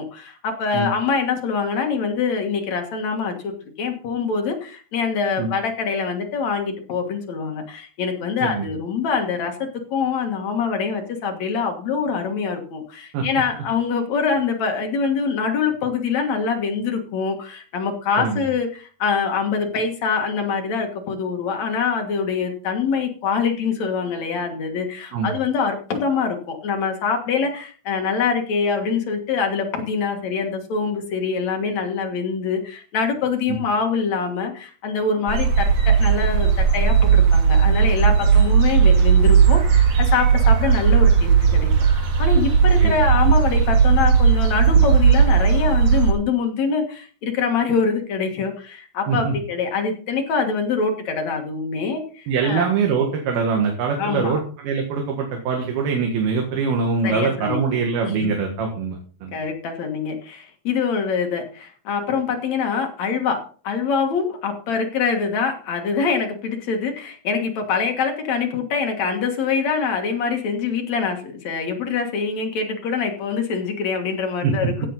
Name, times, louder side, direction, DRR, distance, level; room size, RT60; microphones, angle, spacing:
voice 1, 0.0-52.7 54.0-54.4 57.0-57.8 58.0-58.3 59.3-63.4 63.6-74.9, left 5 dB, 55° left, 3 dB, 2.6 m, -24 dB
in the park in spring, 35.3-46.1, right 6 dB, 50° right, 2.6 m, -16 dB
voice 2, 52.3-59.3 74.4-74.5 74.8-74.9, right 5 dB, 80° right, 2 dB, 3.6 m, -23 dB
15.5 x 7.7 x 4.0 m, 0.41 s
omnidirectional pair, 4.3 m